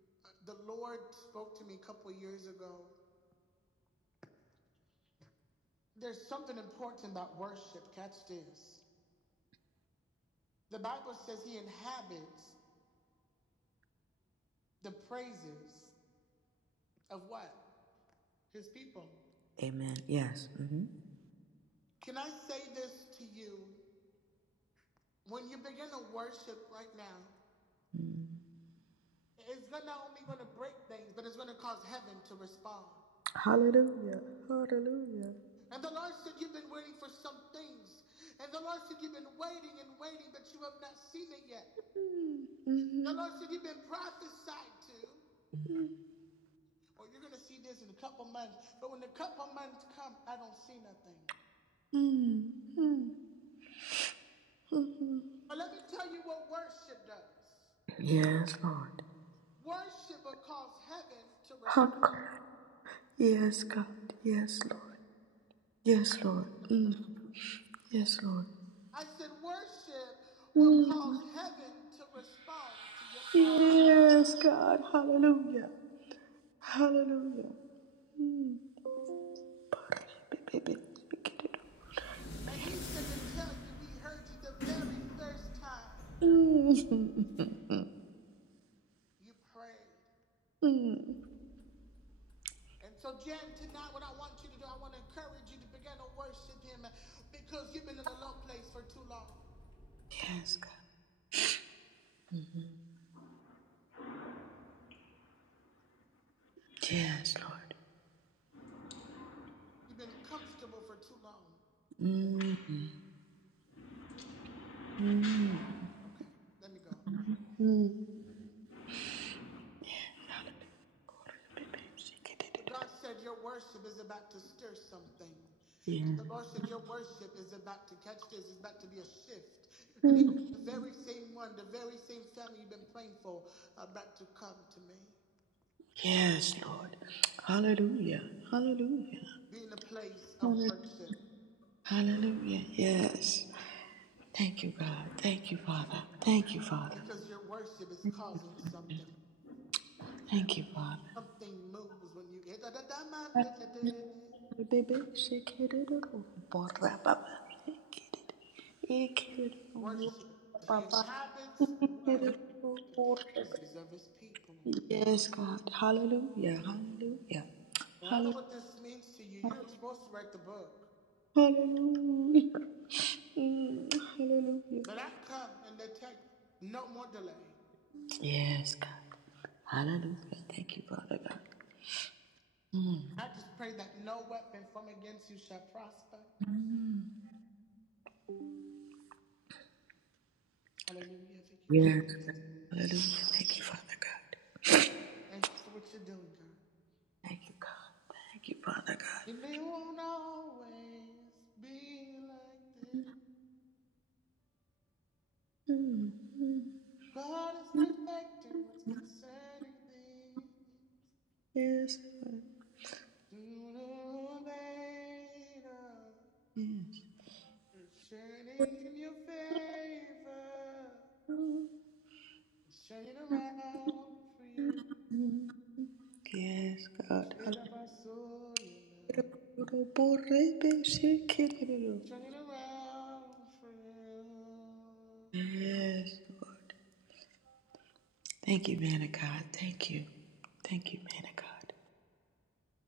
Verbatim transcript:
The Lord spoke to me a couple years ago. There's something important about worship. Catch this. The Bible says he inhabits the praises of what? His people. Amen. Yes. Mm-hmm. Can I say this to you? When you begin to worship right now, mm. it's not only going to break things, but it's going to cause heaven to respond. Hallelujah. Hallelujah. And the Lord said you've been waiting for some things. And the Lord said you've been waiting and waiting, but you have not seen it yet. Mm-hmm. The Lord said you've been prophesied to. Mm-hmm. Or you're going to see this in a couple months. But when the couple months come, I don't see nothing. Mm-hmm. Mm-hmm. But let me tell you what worship does. Yes, Lord. Worship will cause heaven to respond. Yes, God. Yes, Lord. Yes, Lord. Mm. Yes, Lord. I said worship will mm. cause heaven to respond to your prayer. Yes, God. Hallelujah. Hallelujah. Mm. And he said to tell you we heard you the very first time. Mm. You prayed. Mm. And so, Jen, tonight what I want you to do, I want to encourage you to begin to worship him because you've been in a low place for too long. Yes, God. Mm-hmm. Yes, Lord. You've been comfortable for too long. Mm-hmm. Mm-hmm. Okay, let me go. Mm-hmm. God said your worship is about to stir something. Yeah. The Lord said your worship is about to catch this, is about to be a shift. Mm-hmm. The very same one, the very same family you've been praying for are about to come to me. Yes, Lord. Hallelujah. Hallelujah. Be in a place of worship. Hallelujah. Yes. Thank you, God. Thank you, Father. Thank you, Father. Because your worship is causing something. Thank you, Father. Something moves when you get that. Baby, shake it. Worship inhabits of his people. Yes, God. Hallelujah. Hallelujah. I don't know what this means to you. You're supposed to write the book. Hallelujah. Mm, hallelujah. But I come and they take no more delay. Yes, God. Hallelujah. Thank you, Father God. Mm. I just pray that no weapon formed against you shall prosper. Mm. Hallelujah. Thank you. Yes. Hallelujah. Thank you, Father God. Thank you for what you're doing, God. Thank you, God. Thank you, Father God. It won't always be like this. Mm-hmm. God is perfecting what's concerning thee. Yes, Lord. Sooner or later, yes. It's turning in your favor. It's turning around for you. Yes, God. Turning around for you. Yes, Lord. Thank you, man of God. Thank you. Thank you, man of God.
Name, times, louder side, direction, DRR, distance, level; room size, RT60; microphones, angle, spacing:
voice 1, 0.2-2.9 5.2-5.3 6.0-8.8 10.7-12.5 14.8-15.9 17.1-17.6 18.5-19.2 22.0-23.8 25.3-27.3 29.4-33.0 35.6-41.7 43.0-45.2 47.0-51.3 55.5-57.7 59.6-61.8 62.0-62.1 64.7-65.0 66.6-66.9 68.9-73.6 82.5-86.1 89.2-90.0 92.8-99.4 100.5-100.6 109.9-111.6 112.2-112.3 116.2-117.1 122.6-130.2 130.7-135.2 139.5-141.1 146.9-148.9 151.1-154.3 159.7-160.3 160.6-162.2 162.9-164.8 168.0-170.7 174.9-176.2 176.6-177.6 182.8-186.3 190.8-191.7 195.3-196.6 199.3-203.1 207.1-210.8 213.3-216.3 217.7-221.1 222.7-224.8 225.2-225.3 227.4-229.3 232.1-235.5, equal, 5° right, 6 dB, 0.5 m, -50 dB
voice 2, 19.6-20.9 27.9-28.4 33.3-34.2 34.5-35.4 42.0-43.2 45.5-45.9 51.9-53.1 53.7-54.1 54.7-55.2 57.9-58.9 61.7-62.4 62.9-63.9 64.2-64.8 65.8-67.0 67.3-67.6 67.9-68.5 70.5-71.2 73.3-75.7 76.6-77.6 78.1-78.6 78.8-80.0 80.3-80.8 81.1-81.5 81.9-82.2 82.6-82.7 86.2-87.8 90.6-91.2 100.1-100.8 101.3-101.6 102.3-102.8 106.8-107.7 112.0-112.6 115.0-115.6 117.1-118.0 118.9-119.3 119.9-120.4 121.6-121.7 122.2-122.5 125.9-126.2 130.0-130.4 130.7-130.8 136.0-139.4 140.4-140.7 141.9-143.9 144.3-144.9 145.2-147.0 148.9-149.0 150.3-151.0 153.3-153.4 153.8-153.9 154.6-156.2 156.5-157.4 157.7-157.8 158.6-160.1 160.7-161.0 162.1-162.4 162.6-163.5 164.6-167.4 167.7-168.3 169.4-169.6 171.4-172.5 172.9-174.9 177.9-179.0 179.7-181.4 181.8-182.1 182.7-183.1 186.5-187.1 188.3-189.0 189.5-189.6 191.7-192.2 192.7-194.2 194.6-194.9 197.2-197.9 198.1-199.3 202.9-203.0 205.7-206.7 207.7-207.9 208.5-209.0 211.5-212.4 212.8-213.0 216.6-216.9 217.3-217.4 221.3-221.7 222.2-222.3 223.3-223.4 224.6-224.7 225.1-225.5 225.8-225.9 226.3-227.6 229.1-229.2 229.6-232.0 235.3-236.2 238.4-240.0 240.6-241.6, right 7 dB, 80° right, 17 dB, 0.4 m, -32 dB
sound 1, 72.2-74.8, right 4 dB, 25° right, 0.9 m, -47 dB
sound 2, 81.6-87.4, left 1 dB, 60° left, 1.7 m, -44 dB
sound 3, 91.1-100.5, equal, 25° left, 1.4 m, -58 dB
voice 3, 103.1-103.6 103.9-107.0 108.5-110.6 112.3-112.6 113.6-115.8 117.2-117.4 118.1-118.3 118.6-119.6 120.1-120.5 121.2-121.8 122.2-122.3 129.0-129.1 138.0-138.1 139.0-139.1 140.2-140.3 141.9-142.6 144.1-144.3 144.9-145.2 145.7-145.9 146.2-146.3 147.0-147.1 149.4-149.6 150.0-150.2 150.7-150.8 154.3-154.4 155.1-155.4 155.9-156.1 158.4-158.7 159.2-159.4, left 2 dB, 75° left, 2 dB, 1.6 m, -52 dB
17.0 x 6.7 x 5.9 m, 2.4 s
head